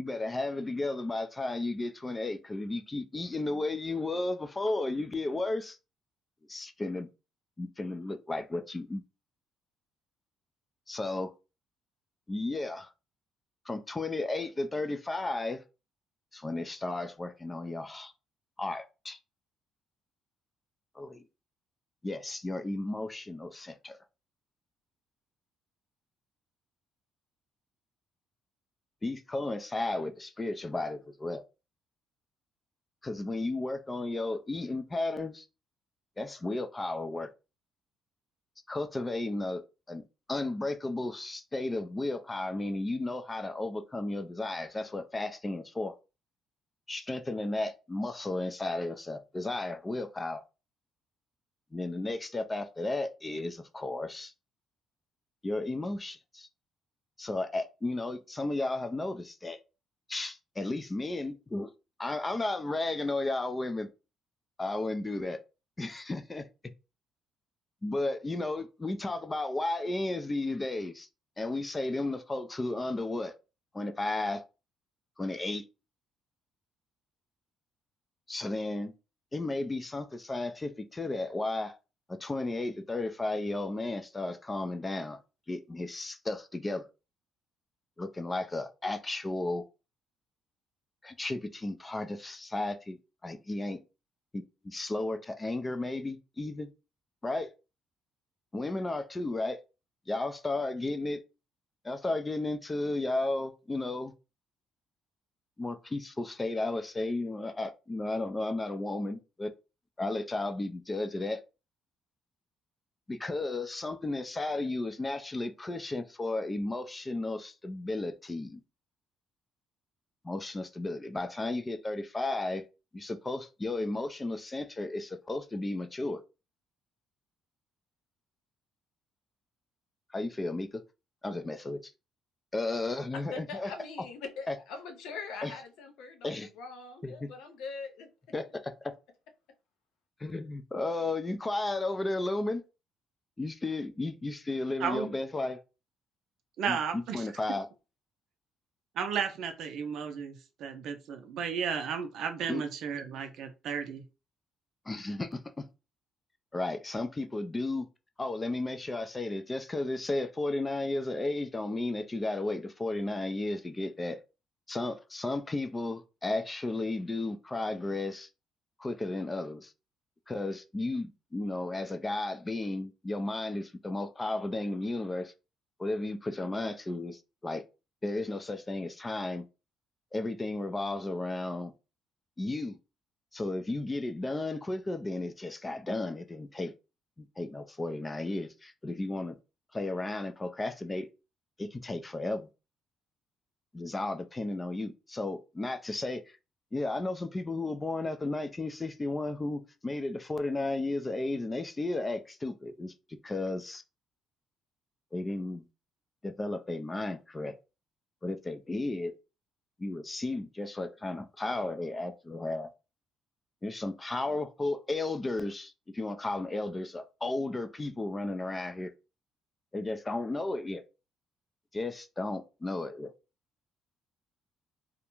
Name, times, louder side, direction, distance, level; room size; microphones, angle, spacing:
voice 1, 0.0-5.8 6.5-7.1 7.6-9.0 10.9-11.3 12.3-12.9 13.7-15.6 16.3-18.1 18.6-19.2 21.0-21.2 22.0-24.0 29.0-31.4 33.0-35.5 36.2-37.3 38.7-39.6 39.9-40.0 40.3-46.0 46.9-50.4 51.7-54.3 55.4-56.5 57.2-59.6 60.1-61.7 62.0-63.9 64.6-65.4 65.8-66.4 67.8-71.1 71.4-73.3 73.7-74.4 75.2-75.6 78.3-78.9 79.3-81.8 82.1-85.2 85.5-86.9 88.0-89.6 91.0-93.8 94.3-96.7 97.2-97.5 98.5-99.6 100.1-101.2 101.8-104.1 105.6-109.5 110.0-111.4 113.1-118.6 120.2-122.6 122.9-126.2 130.1-130.8 131.2-131.9 132.5-133.7 134.5-134.6 135.4-135.5 136.2-136.5 137.0-137.1 138.3-138.9 140.2-142.6 143.4-145.6 146.7-147.7 152.5-152.6 154.9-155.6 156.5-157.9 158.2-164.2 164.7-168.3 168.8-169.7 170.3-175.3 175.8-177.6 178.0-179.4 180.1-181.7 182.4-182.8 183.3-186.7 187.2-189.4 189.7-191.1 191.6-192.5 193.7-196.2 196.7-203.8 205.1-205.7 206.2-207.5 208.2-209.1 209.8-212.7 213.6-218.9 219.7-220.8 221.7-223.1, left 2 dB, 20° left, 0.4 m, -34 dB
voice 2, 133.1-138.1, left 4 dB, 80° left, 0.5 m, -42 dB
voice 3, 144.8-145.1 146.6-147.6 148.9-154.0, right 7 dB, 70° right, 0.4 m, -34 dB
2.4 x 2.1 x 2.9 m
supercardioid pair, 75°, 0 cm